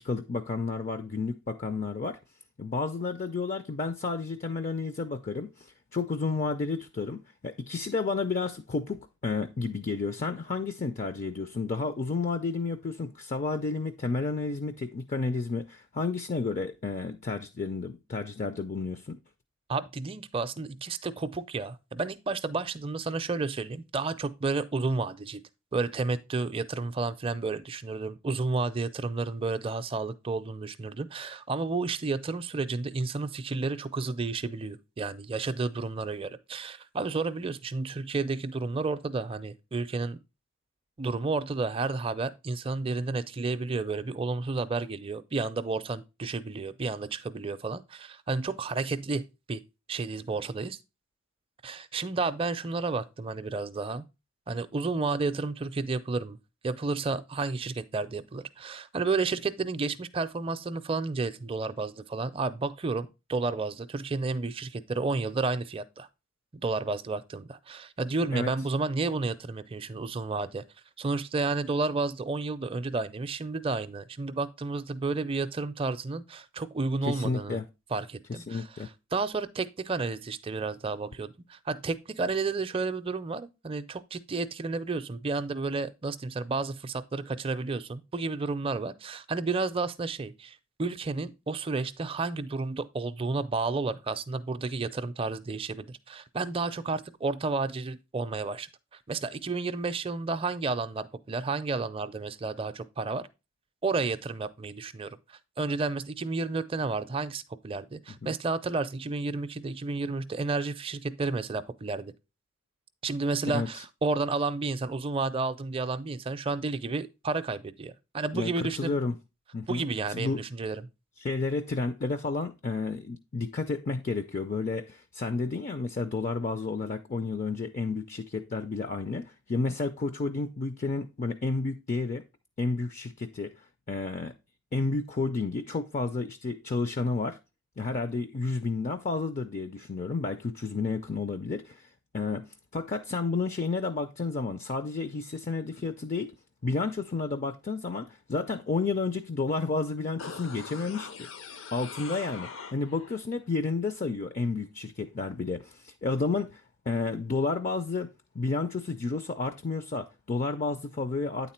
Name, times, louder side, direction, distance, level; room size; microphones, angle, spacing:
voice 1, 0.0-2.2 2.6-19.2 68.3-68.5 77.0-77.6 78.3-78.9 108.2-108.3 113.5-113.8 118.3-119.1 119.5-120.4 121.2-132.2 132.6-134.3 134.7-137.4 137.8-141.9 142.1-146.3 146.6-151.3 151.7-161.5, left 3 dB, 35° left, 0.4 m, -31 dB
voice 2, 19.7-25.4 25.7-40.2 41.0-49.6 49.9-50.8 51.6-54.0 54.5-56.4 56.6-66.1 66.5-70.6 71.0-77.6 77.9-98.7 99.1-103.3 103.8-112.1 113.0-119.0 119.7-120.8, right 3 dB, 25° right, 0.4 m, -31 dB
sound 1, 150.2-153.2 153.5-153.6, left 5 dB, 70° left, 0.7 m, -42 dB
9.1 x 4.0 x 4.3 m
head